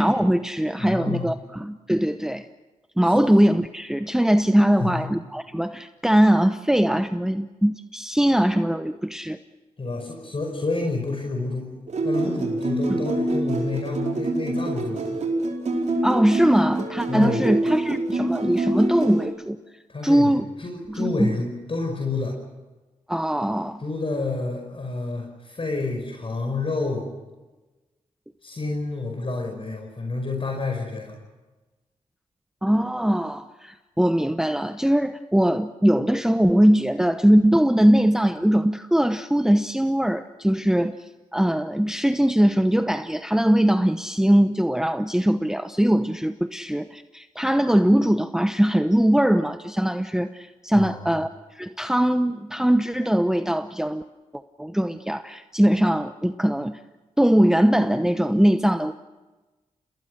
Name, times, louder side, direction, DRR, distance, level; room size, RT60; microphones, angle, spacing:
voice 1, 0.0-2.5 3.0-9.4 12.9-13.1 16.0-19.6 20.0-20.4 20.9-21.4 23.1-23.8 32.6-41.0 41.3-51.3 51.5-54.0 54.3-56.8 57.2-58.9, equal, 5° right, 10 dB, 0.9 m, -21 dB
voice 2, 0.8-1.4 3.0-3.2 4.8-5.0 9.8-11.7 12.0-15.2 17.1-17.5 19.9-22.4 23.8-27.1 28.4-31.2 50.7-51.1, left 3 dB, 45° left, 1 dB, 5.3 m, -29 dB
sound 1, 11.9-19.2, right 2 dB, 65° right, 4.7 m, -26 dB
27.5 x 20.0 x 6.5 m, 1.2 s
cardioid pair, 55°, 13 cm